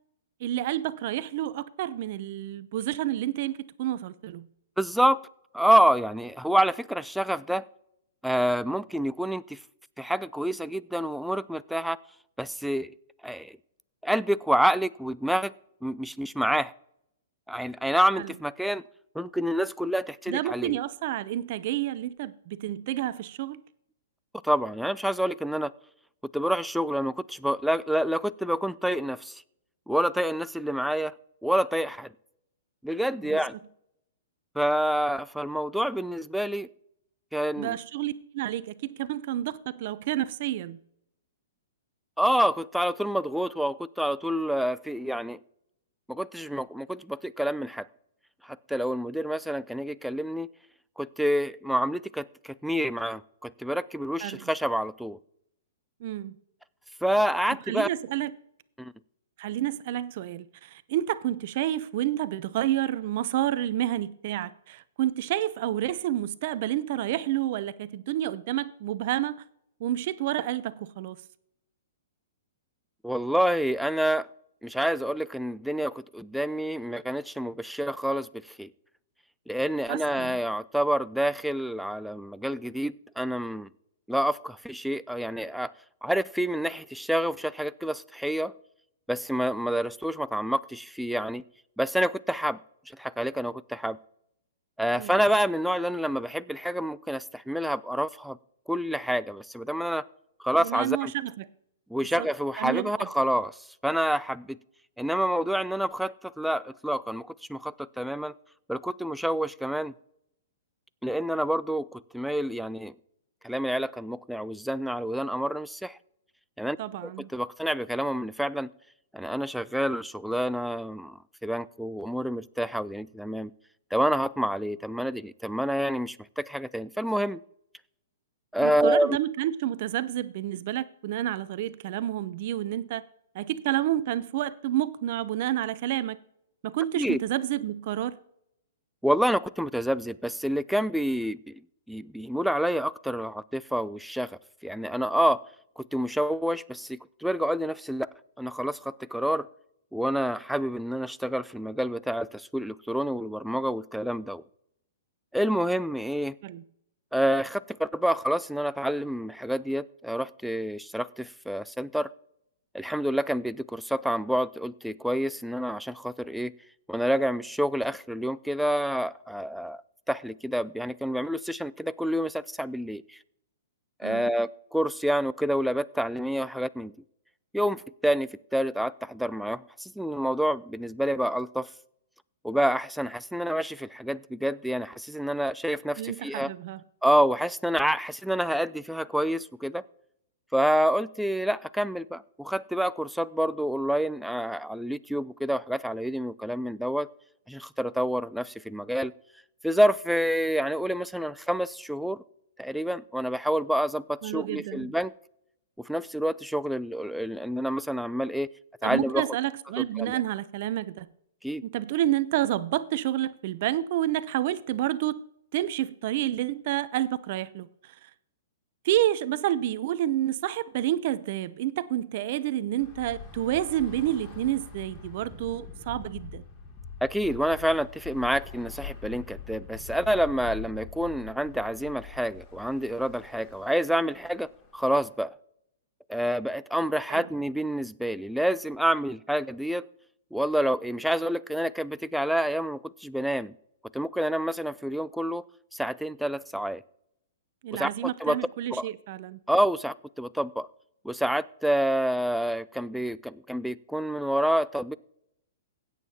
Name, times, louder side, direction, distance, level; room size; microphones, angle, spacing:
voice 1, 0.4-4.5 18.2-18.3 20.3-23.6 33.2-33.4 37.6-40.8 54.2-54.5 56.0-56.4 57.7-58.3 59.4-69.4 69.8-71.2 79.9-80.4 94.9-95.1 100.6-101.4 102.2-102.3 102.6-103.1 116.8-117.3 128.6-133.0 133.3-136.2 136.6-138.2 156.4-156.6 174.0-174.3 186.0-186.8 204.2-204.9 208.8-211.1 211.6-215.2 215.5-218.0 218.8-226.4 237.1-237.2 247.6-249.4, right 13 dB, 50° right, 0.6 m, -29 dB
voice 2, 4.8-5.2 5.5-7.7 8.2-9.6 10.0-12.0 12.4-12.9 13.2-13.6 14.0-15.5 15.8-16.7 17.5-18.8 19.2-20.8 24.4-25.7 26.3-29.4 29.9-31.1 31.4-32.1 32.8-33.5 34.6-36.7 37.3-37.8 42.2-45.4 46.1-47.9 48.4-50.5 51.0-55.2 57.0-57.9 58.8-58.9 73.0-74.3 74.6-78.7 79.5-83.7 84.1-85.7 86.0-88.5 89.1-91.4 91.8-92.6 92.9-94.0 94.8-98.4 98.7-100.0 100.4-101.1 101.9-103.5 103.8-104.6 105.0-108.3 108.7-109.9 111.0-112.9 113.4-116.0 116.6-116.8 117.0-118.7 119.1-123.5 123.9-127.4 128.5-129.2 136.9-137.2 139.0-141.4 141.9-145.4 145.8-148.1 148.4-149.5 149.9-154.4 155.3-156.4 157.1-162.1 162.7-166.5 166.9-169.8 170.1-173.0 174.0-176.9 177.5-181.7 182.4-186.5 187.0-189.8 190.5-197.1 197.5-199.1 199.6-202.2 202.6-205.1 205.8-208.5 208.8-209.3 210.0-210.2 211.4-211.6 227.0-235.3 236.1-239.8 240.3-243.5 243.9-245.4 245.7-246.8 247.7-248.4 248.7-248.8 249.5-250.7 251.0-255.0, equal, ahead, 0.3 m, -28 dB
Bus / Traffic noise roadway noise, 222.8-235.2, left 6 dB, 30° left, 2.5 m, -44 dB
16.5 x 8.2 x 2.8 m
hypercardioid pair, 140°, 0 cm